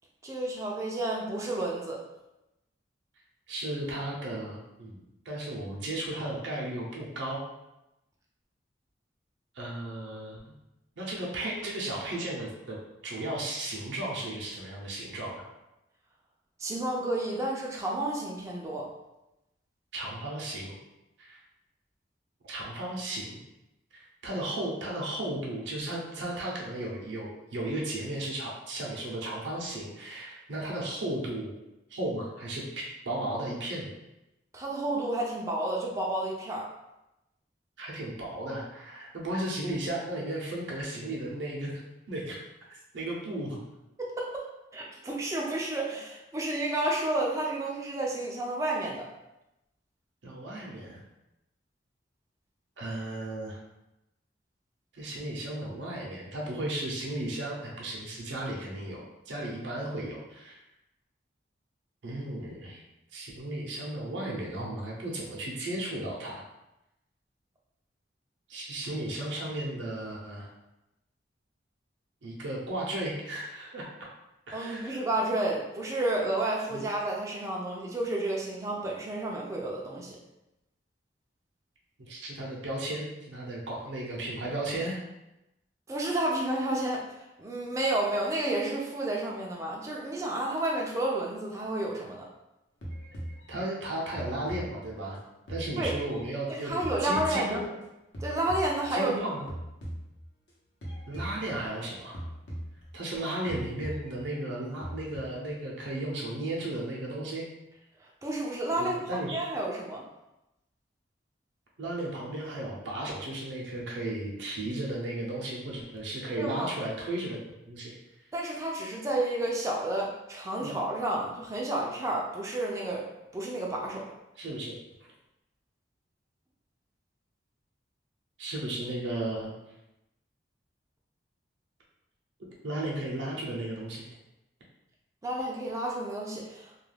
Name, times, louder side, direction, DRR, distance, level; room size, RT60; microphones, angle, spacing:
voice 1, 0.2-2.0 16.6-18.9 34.5-36.7 44.0-44.4 44.7-49.1 74.5-80.2 85.9-92.3 95.8-96.0 96.5-97.6 98.2-99.1 108.2-110.0 116.4-116.7 118.3-123.1 123.3-124.1 135.2-136.8, right 1 dB, 15° right, -3 dB, 0.3 m, -31 dB
voice 2, 3.5-7.4 9.5-10.5 11.0-12.8 13.0-15.4 19.9-20.8 21.2-21.4 22.4-23.4 23.9-31.5 31.9-33.9 37.8-41.8 42.1-42.4 42.9-43.6 50.2-51.0 52.8-53.6 54.9-60.6 62.0-62.8 63.1-66.4 68.5-70.5 72.2-73.8 74.5-75.0 76.7-76.8 82.0-85.0 93.5-95.2 95.5-96.7 97.0-97.6 98.9-99.5 101.1-102.2 102.9-107.5 108.7-109.4 111.8-117.4 117.7-117.9 120.6-120.7 124.4-124.7 128.4-129.5 132.6-134.1, right 1 dB, 70° right, -3 dB, 0.6 m, -35 dB
sound 1, 92.8-95.2 95.5-97.8 98.1-99.2 99.5-100.5 100.8-103.2 103.5-105.2, equal, 75° left, 0.8 m, -41 dB
2.3 x 2.2 x 3.2 m, 0.93 s
head